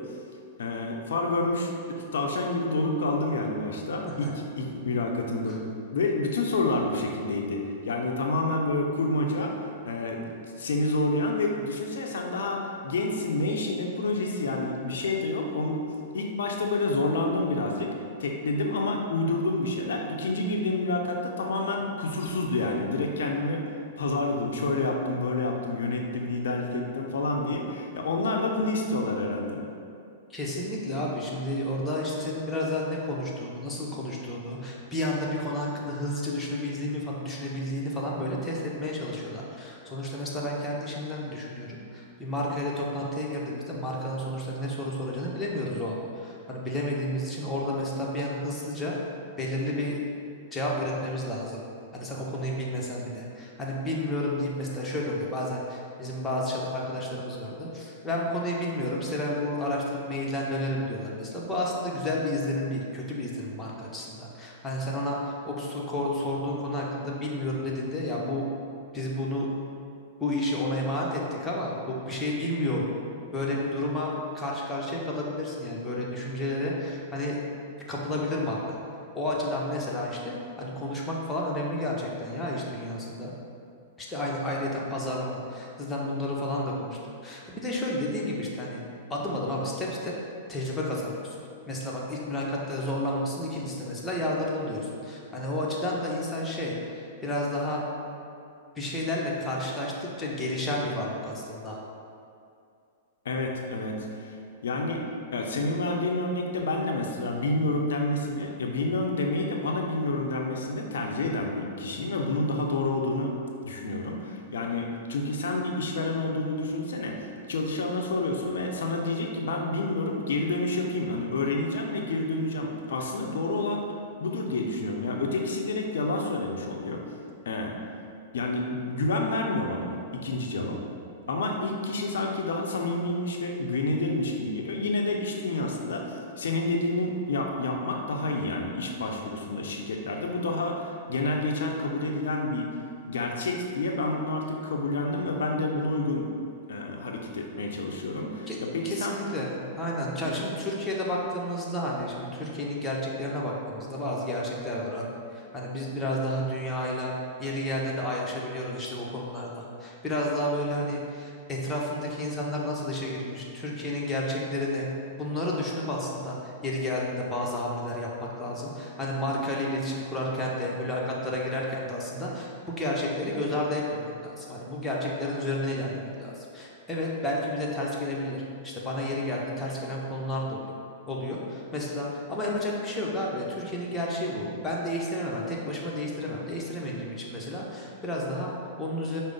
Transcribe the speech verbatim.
Ee, far görmüş tavşan gibi donup kaldım yani başta ilk, ilk mülakatımda. Ve bütün sorular bu şekildeydi. Yani tamamen böyle kurmaca, e, seni zorlayan ve düşünsene sen daha gençsin, ne işin, ne projesi yani bir şey de yok. Onun, ilk başta böyle zorlandım birazcık, tekledim ama uydurdum bir şeyler. İkinci girdiğim mülakatta tamamen kusursuzdu yani. Direkt kendimi pazarladım, şöyle yaptım, böyle yaptım, yönettim, liderlik ettim falan diye. Ya onlar da bunu istiyorlar herhalde. Kesinlikle abi. Şimdi orada işte senin biraz daha ne konuştuğunu, nasıl konuştuğunu, bir anda bir konu hakkında hızlıca düşünebildiğini falan, düşünebildiğini falan böyle test etmeye çalışıyorlar. Sonuçta mesela ben kendi işimden düşünüyorum. Bir markayla toplantıya girdiğimizde markanın sonuçta ne soru soracağını bilemiyoruz o an. Hani bilemediğimiz için orada mesela bir an hızlıca belirli bir cevap üretmemiz lazım. Hani sen o konuyu bilmesen bile. Hani bilmiyorum diyeyim mesela şöyle oluyor bazen bizim bazı çalışan arkadaşlarımız vardı. Ben bu konuyu bilmiyorum, size ben bunu araştırıp mailden dönerim diyorlar mesela. Bu aslında güzel bir izlenim değil, kötü bir izlenim marka açısından. Hani sen ona o sorduğun konu hakkında bilmiyorum dediğinde ya bu biz bunu bu işi ona emanet ettik ama bu bir şey bilmiyor. Böyle bir duruma karşı karşıya kalabilirsin yani böyle düşüncelere hani kapılabilir marka. O açıdan mesela işte hani konuşmak falan önemli gerçekten ya iş dünyasında. İşte aynı ayrıca pazarlama. Sizden bunları falan da konuştuk. Bir de şöyle dediğim gibi işte hani adım adım abi step step tecrübe kazanıyorsun. Mesela bak ilk mülakatta zorlanmasın, ikincisinde mesela yardımcı oluyorsun. Hani o açıdan da insan şey biraz daha bir şeylerle karşılaştıkça gelişen bir varlık aslında. Evet, evet. Yani ya senin verdiğin örnekte ben de mesela bilmiyorum denmesini, ya bilmiyorum demeyi de bana bilmiyorum denmesini tercih eden bir kişiyim ve bunun daha doğru olduğunu düşünüyorum. Yani çünkü sen bir işveren olduğunu düşünsene, çalışanına soruyorsun ve sana diyecek ki ben bilmiyorum, geri dönüş yapayım, yani öğreneceğim ve geri döneceğim. Aslında doğru olan budur diye düşünüyorum. Yani ötekisi direkt yalan söylemiş oluyor. Ee, yani güven vermiyor bana ikinci cevap. Ama ilk kişi sanki daha samimiymiş ve güvenilirmiş gibi geliyor. Yine de iş dünyasında senin dediğini yap, yapmak daha iyi yani iş başvurusunda şirketlerde. Bu daha genel geçer kabul edilen bir gerçek diye ben bunu artık kabullendim ve ben de buna uygun e, hareket etmeye çalışıyorum. Peki kesinlikle. Sen... Aynen. Yani şimdi Türkiye'de baktığımızda hani şimdi Türkiye'nin gerçeklerine baktığımızda bazı gerçekler var abi. Hani biz biraz daha dünyayla yeri geldiğinde ayrışabiliyoruz işte bu konularda. Biraz daha böyle hani etrafındaki insanlar nasıl işe girmiş, Türkiye'nin gerçeklerini bunları düşünüp aslında yeri geldiğinde bazı hamleler yapmak lazım. Hani markayla iletişim kurarken de, mülakatlara girerken de aslında bu gerçekleri göz ardı etmemek lazım. Hani bu gerçeklerin üzerine ilerlemek lazım. Evet belki bize ters gelebilir. İşte bana yeri geldiğinde ters gelen konular da oluyor. Mesela ama yapacak bir şey yok abi. Türkiye'nin gerçeği bu. Ben değiştiremem. Tek başıma değiştiremem. Değiştiremediğim için mesela biraz daha onun üzerine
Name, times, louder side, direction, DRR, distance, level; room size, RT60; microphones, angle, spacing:
voice 1, 0.6-4.3 4.6-9.5 9.8-10.3 10.6-15.8 16.1-17.9 18.2-23.6 24.0-29.6 84.9-85.0 103.2-104.4 104.6-105.0 105.3-113.3 113.6-123.8 124.2-127.0 127.5-127.7 128.3-130.8 131.3-142.7 143.0-146.3 146.7-149.1 150.4-150.5, left 2 dB, 75° left, 1 dB, 0.5 m, -29 dB
voice 2, 30.3-49.0 49.4-50.0 50.5-51.6 51.9-68.5 68.9-69.5 70.2-72.8 73.3-77.4 77.9-78.8 79.1-83.3 84.0-88.8 89.1-90.1 90.5-91.4 91.7-97.8 98.7-101.8 148.5-148.6 148.8-164.9 165.2-180.6 181.1-189.2, left 1 dB, 15° left, -4 dB, 0.8 m, -31 dB
4.8 x 2.0 x 3.8 m, 2.4 s
hypercardioid pair, 110°, 0 cm